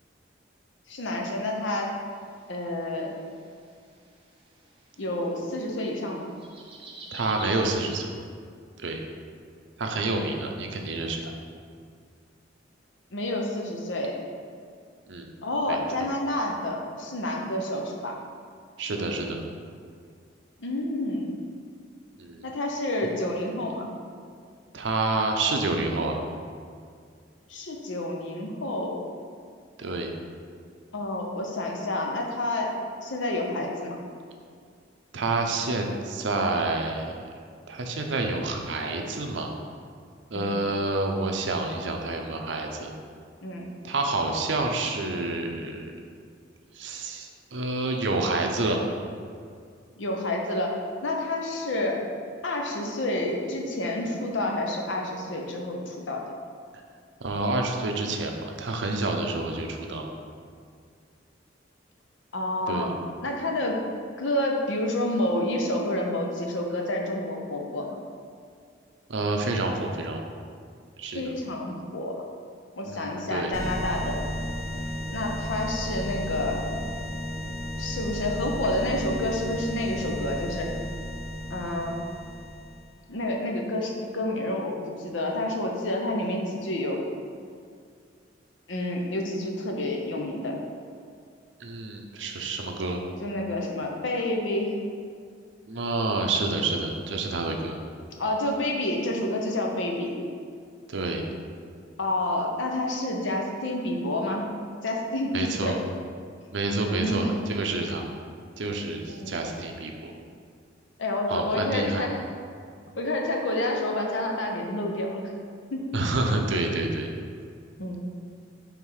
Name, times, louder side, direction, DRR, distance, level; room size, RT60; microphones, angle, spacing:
voice 1, 0.9-1.9 2.5-3.1 5.0-6.3 13.1-14.1 15.4-18.2 20.6-21.3 22.4-23.9 27.5-29.0 30.9-32.7 33.0-34.0 40.3-40.6 43.4-43.6 50.0-50.7 51.0-52.0 52.4-56.2 62.3-62.9 63.2-63.7 64.2-68.0 71.1-72.1 72.8-74.2 75.1-76.6 77.8-80.7 81.5-82.0 83.1-87.0 88.7-90.6 93.2-94.7 98.2-100.1 102.0-104.5 104.8-105.7 107.0-107.3 109.1-109.4 111.0-112.2 113.0-115.3 115.7-115.8 117.8-118.0, left 1 dB, 80° left, 1 dB, 0.8 m, -29 dB
birds in park filtered, 2.1-7.8, right 2 dB, 30° right, 0.8 m, -46 dB
voice 2, 7.1-8.1 8.8-9.0 9.8-11.3 15.1-15.3 15.7-15.8 18.8-19.4 22.2-22.4 24.7-26.2 29.8-30.1 35.1-37.3 37.7-39.5 40.3-42.9 43.8-45.9 46.8-48.8 57.2-60.1 62.7-62.9 69.1-70.2 71.0-71.2 72.8-73.5 91.6-93.0 95.7-97.8 100.9-101.3 105.3-105.7 106.5-108.0 108.6-110.1 111.3-112.0 115.9-117.1, right 2 dB, 70° right, 3 dB, 0.7 m, -28 dB
sound 1, 73.5-82.9, equal, 15° left, 0.5 m, -34 dB
4.7 x 3.6 x 5.5 m, 2.2 s
head